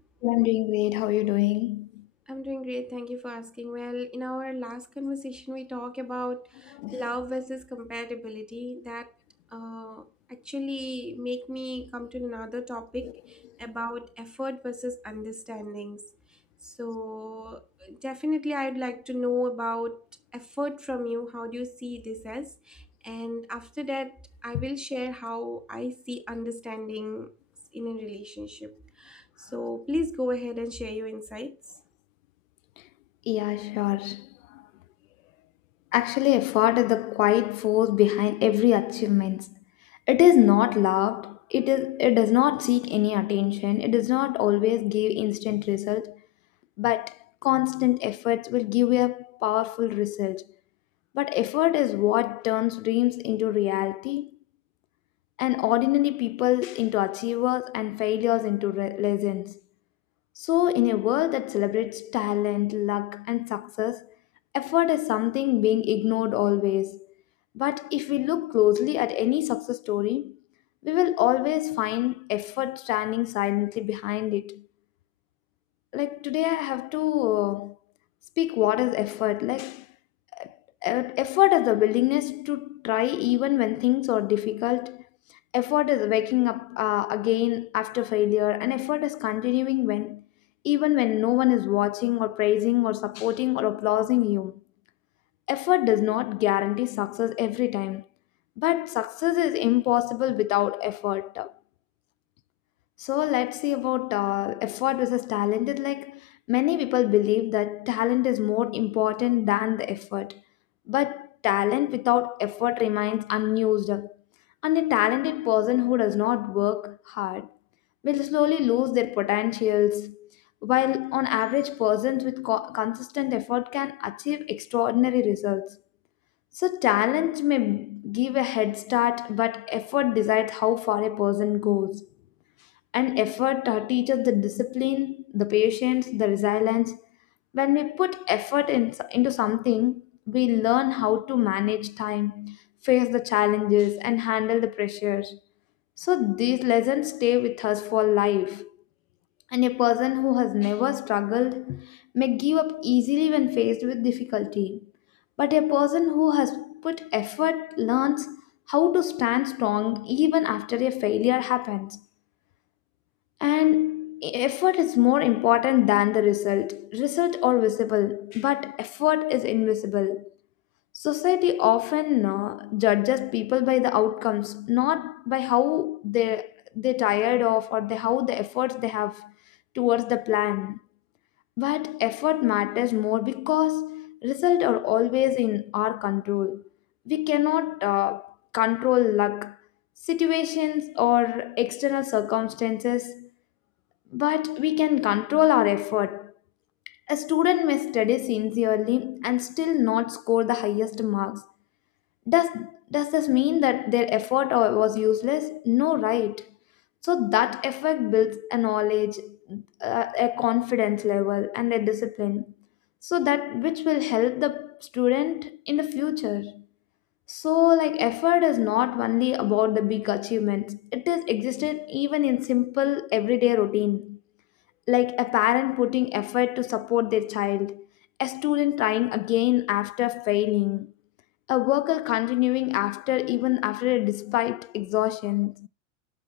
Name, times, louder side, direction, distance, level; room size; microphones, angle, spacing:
voice 1, 0.2-2.0 6.8-7.0 13.0-13.1 24.5-24.6 33.3-34.6 35.9-39.5 40.1-46.2 46.8-50.4 51.1-54.3 55.4-59.6 60.4-64.1 64.5-67.1 67.5-70.4 70.8-74.6 75.9-77.8 78.4-79.8 80.3-80.5 80.8-85.0 85.5-90.2 90.6-94.6 95.5-98.0 98.6-101.5 103.0-110.4 110.9-114.2 114.6-117.5 118.0-120.3 120.6-125.8 126.5-132.1 132.9-137.0 137.5-142.6 142.8-145.4 146.0-148.7 149.5-154.9 155.4-158.4 158.7-162.0 163.4-170.3 170.9-176.5 176.7-179.3 179.7-180.8 181.6-186.6 187.1-189.6 190.1-193.3 194.1-196.3 197.1-201.4 202.3-206.5 207.0-212.5 213.0-216.6 217.3-224.2 224.9-227.8 228.2-230.9 231.5-235.7, left 17 dB, 80° left, 0.6 m, -24 dB
voice 2, 2.3-9.1 9.5-10.0 10.3-16.0 16.6-20.0 20.3-27.3 27.7-31.6, left 1 dB, ahead, 1.5 m, -34 dB
12.5 x 5.6 x 6.4 m
supercardioid pair, 140°, 39 cm